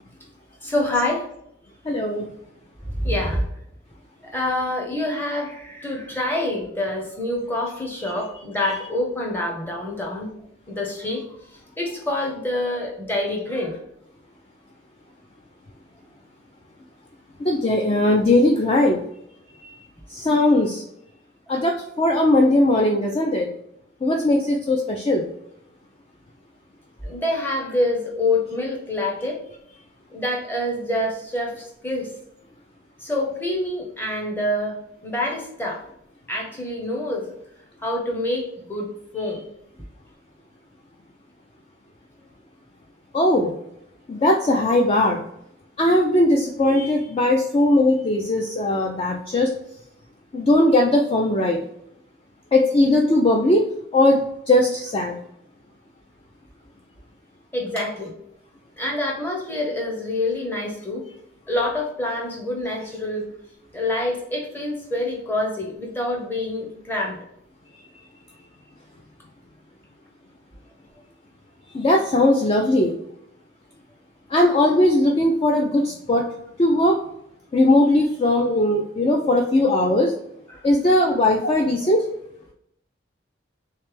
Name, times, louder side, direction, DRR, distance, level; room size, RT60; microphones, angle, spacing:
voice 1, 0.6-1.3 2.8-3.4 4.2-10.3 10.7-11.2 11.8-13.8 21.5-21.6 27.0-29.4 30.1-32.1 33.0-35.8 36.3-37.3 37.8-38.9 39.1-39.4 57.5-58.1 58.8-61.0 61.5-63.3 63.7-67.2 80.5-80.6, left 1 dB, 10° left, 0 dB, 0.8 m, -26 dB
voice 2, 1.9-2.3 17.4-19.0 20.1-20.8 21.5-23.5 24.0-25.2 43.1-43.5 44.1-45.2 45.8-49.5 50.3-51.6 52.5-53.7 53.9-54.2 54.5-55.2 71.7-72.9 74.3-76.2 76.6-77.0 77.5-80.1 80.6-82.0, left 1 dB, 30° left, 1 dB, 0.3 m, -19 dB
3.3 x 3.2 x 3.2 m, 0.76 s
head